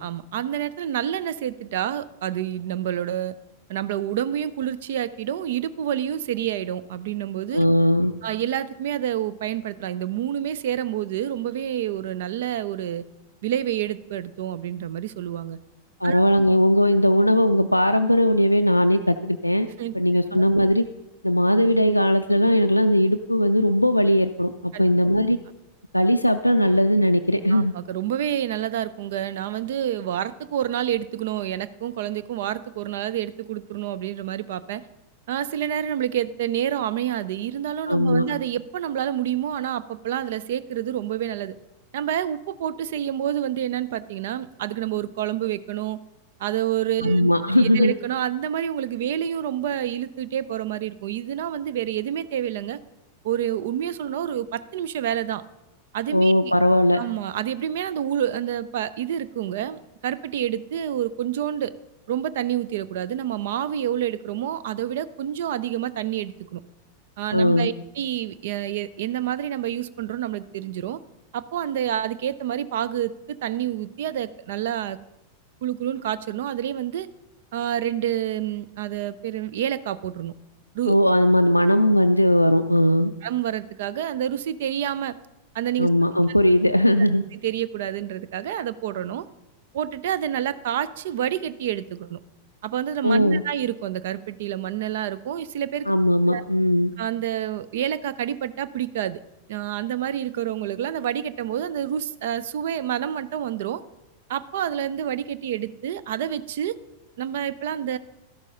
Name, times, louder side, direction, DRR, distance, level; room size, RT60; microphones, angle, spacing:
voice 1, 0.0-3.3 3.7-7.6 8.2-13.0 13.4-15.6 16.0-16.2 19.8-20.0 20.3-20.4 24.7-24.8 27.5-34.8 35.3-41.5 41.9-46.0 46.4-52.8 53.2-55.4 55.9-56.5 57.0-61.7 62.1-66.6 67.2-71.0 71.3-75.0 75.6-77.1 77.5-80.3 80.7-81.0 83.2-85.2 85.5-85.9 87.3-89.3 89.7-92.2 92.6-95.9 96.3-96.4 97.0-99.2 99.5-103.8 104.3-106.8 107.2-108.0, right 10 dB, 55° right, 16 dB, 0.5 m, -28 dB
voice 2, 7.5-8.1 16.0-19.7 19.9-20.8 21.2-25.4 25.9-27.7 37.9-38.3 47.0-47.9 56.1-57.0 67.3-67.7 80.9-83.1 85.8-87.2 93.0-93.4 95.9-96.9, equal, 90° left, 6 dB, 0.3 m, -19 dB
12.5 x 11.0 x 3.8 m, 0.94 s
figure-of-eight pair, 90°, 0 cm